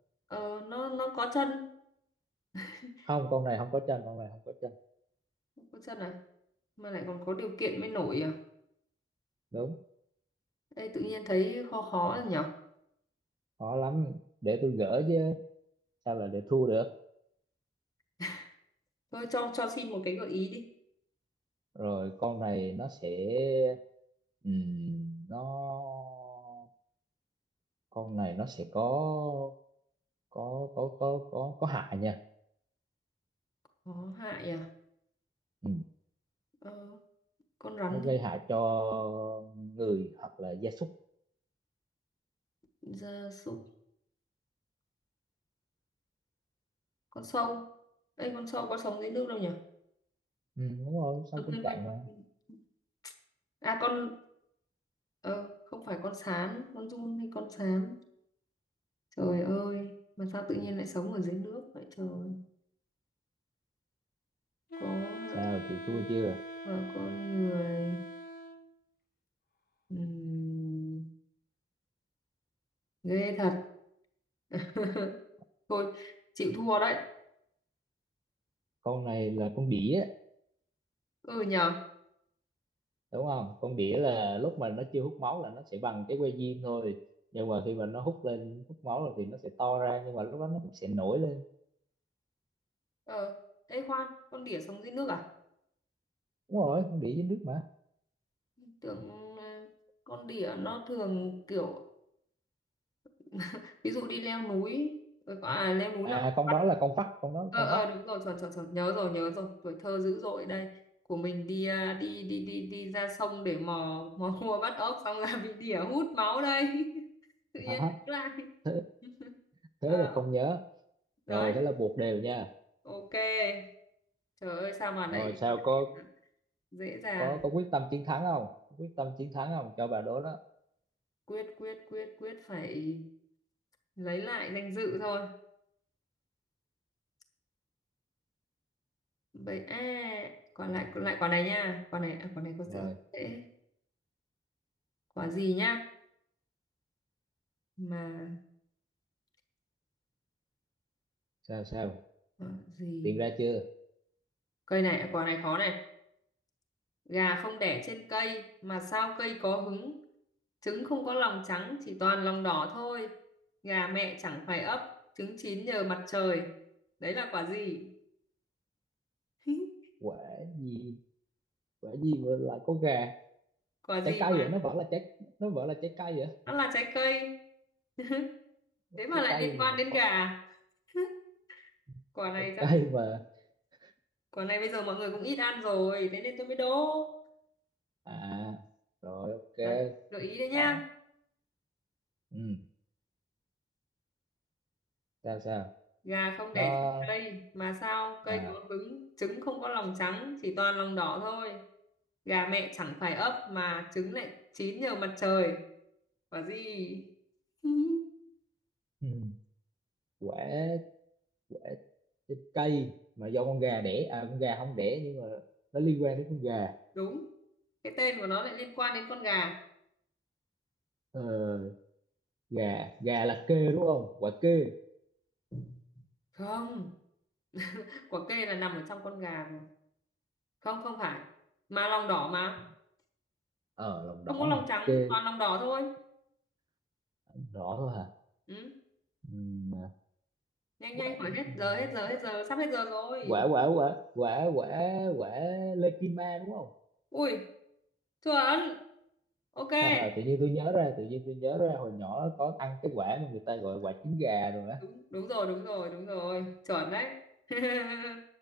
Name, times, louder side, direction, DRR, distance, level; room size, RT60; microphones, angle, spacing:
voice 1, 0.3-1.7 2.5-3.1 5.6-6.2 6.8-8.4 10.8-12.5 18.2-18.5 19.1-20.7 33.9-34.7 36.6-37.0 37.6-38.1 42.8-43.6 47.1-47.6 48.2-49.6 51.4-51.9 52.5-52.6 53.6-54.1 55.2-58.0 59.2-62.4 64.8-65.5 65.9-66.1 66.6-68.0 69.9-71.1 73.0-73.6 74.5-75.2 75.7-77.0 81.2-81.8 93.1-93.4 93.7-95.2 98.6-99.7 100.1-101.8 103.3-105.0 105.3-106.2 107.5-110.7 111.1-117.1 117.5-118.5 119.0-119.3 119.9-120.2 121.3-121.6 122.8-123.7 124.4-125.4 126.7-127.5 131.3-133.0 134.0-135.3 139.3-140.3 140.6-143.4 145.2-145.8 147.8-148.4 152.4-153.2 154.7-155.8 157.1-160.0 160.6-163.1 163.6-164.8 165.2-166.5 167.0-167.9 169.5-169.7 173.9-174.5 176.5-177.4 178.0-178.3 179.0-180.3 180.9-181.1 181.5-181.6 182.1-182.7 184.3-187.1 189.6-189.8 190.1-190.8 196.0-196.7 197.0-201.6 202.3-205.6 206.3-207.0 207.6-208.1 217.0-217.3 217.8-219.6 225.5-225.7 226.4-226.9 227.5-229.7 230.6-231.2 231.7-232.6 234.3-235.9 238.5-238.7 240.8-243.4 247.1-247.4 248.2-248.8 249.6-250.0 254.9-257.2 257.5-258.2, left 1 dB, 20° left, 6 dB, 1.3 m, -34 dB
voice 2, 3.1-4.7 9.5-9.8 13.6-15.4 16.1-16.9 21.8-23.8 24.4-26.7 27.9-29.5 30.3-32.2 35.6-35.9 37.9-40.9 50.6-52.1 65.3-66.4 78.8-80.1 83.1-87.0 87.3-91.4 96.5-97.7 106.0-107.8 117.6-118.0 118.7-118.9 119.8-120.7 121.3-122.5 125.1-125.9 127.2-128.5 128.8-130.4 142.7-143.0 151.5-152.0 153.0-153.7 170.0-171.0 171.8-173.2 174.0-175.1 175.4-176.4 179.3-179.7 182.4-183.2 183.8-183.9 188.1-188.6 189.0-189.9 190.5-190.8 192.3-192.6 195.2-195.7 196.5-197.1 198.3-198.5 209.0-209.4 210.2-210.9 211.5-211.8 212.3-215.4 215.7-216.7 221.1-221.7 222.5-224.7 233.8-234.6 234.9-235.2 237.3-238.1 239.3-239.9 240.9-241.6 243.2-246.7 249.8-254.8, right 2 dB, 25° right, 10 dB, 0.4 m, -32 dB
Wind instrument woodwind instrument, 64.7-68.8, equal, 55° left, 1.0 m, -43 dB
11.0 x 8.0 x 6.8 m, 0.74 s
head